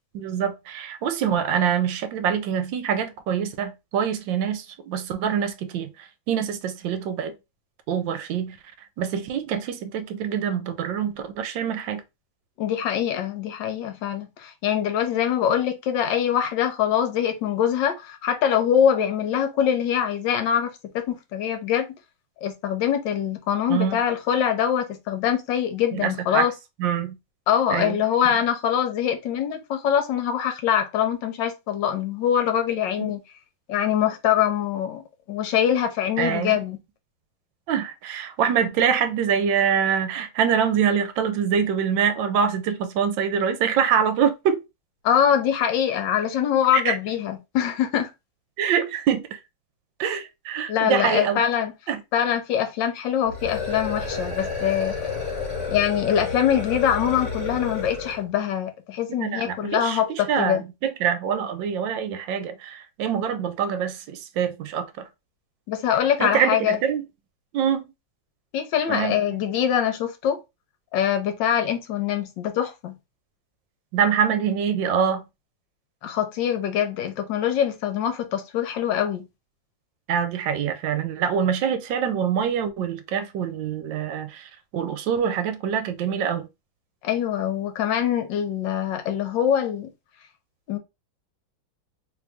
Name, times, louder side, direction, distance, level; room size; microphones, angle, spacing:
voice 1, 0.1-7.3 7.9-8.6 9.0-12.0 23.7-24.0 25.9-26.5 26.8-27.2 27.7-28.0 33.0-33.1 36.2-36.6 37.7-44.6 46.7-47.0 48.6-49.4 50.0-51.4 51.9-52.0 59.1-65.1 66.2-67.1 67.5-67.9 68.9-69.2 73.9-75.2 80.1-86.5, right 8 dB, 75° right, 1.3 m, -25 dB
voice 2, 12.6-21.9 22.4-26.5 27.5-33.2 33.7-35.0 35.3-36.8 45.0-48.1 50.7-51.7 52.1-55.0 55.7-60.6 65.7-66.8 68.5-70.4 70.9-73.0 76.0-79.3 87.0-89.9 90.7-90.8, left 9 dB, 75° left, 1.3 m, -23 dB
sound 1, 53.2-58.3, left 4 dB, 45° left, 1.3 m, -31 dB
3.2 x 2.6 x 3.4 m
omnidirectional pair, 2.1 m